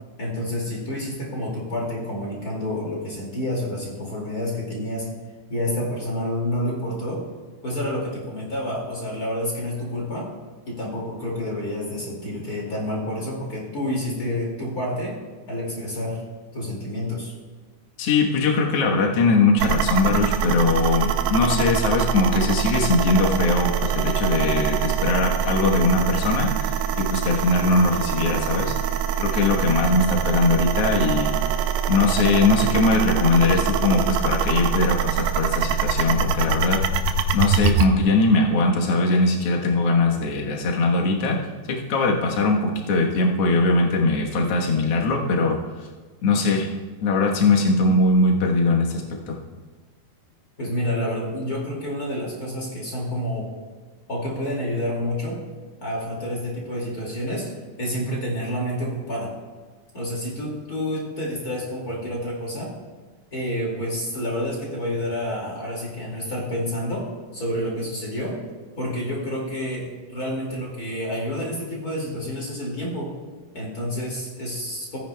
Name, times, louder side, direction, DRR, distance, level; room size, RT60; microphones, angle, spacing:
voice 1, 0.2-5.1 5.5-7.3 7.6-10.3 10.7-15.2 15.5-16.2 16.5-17.3 50.6-53.5 54.1-55.5 55.8-59.3 59.9-62.8 63.3-68.4 68.8-73.2 73.5-75.0, left 1 dB, 30° left, -3 dB, 2.0 m, -29 dB
voice 2, 18.0-28.7 29.2-31.4 31.9-36.8 37.3-41.4 41.7-45.6 46.2-46.7 47.0-49.4, left 3 dB, 65° left, 0 dB, 1.6 m, -21 dB
sound 1, 19.6-37.9, right 7 dB, 80° right, 2.0 m, -24 dB
17.5 x 9.3 x 2.2 m, 1.4 s
omnidirectional pair, 4.4 m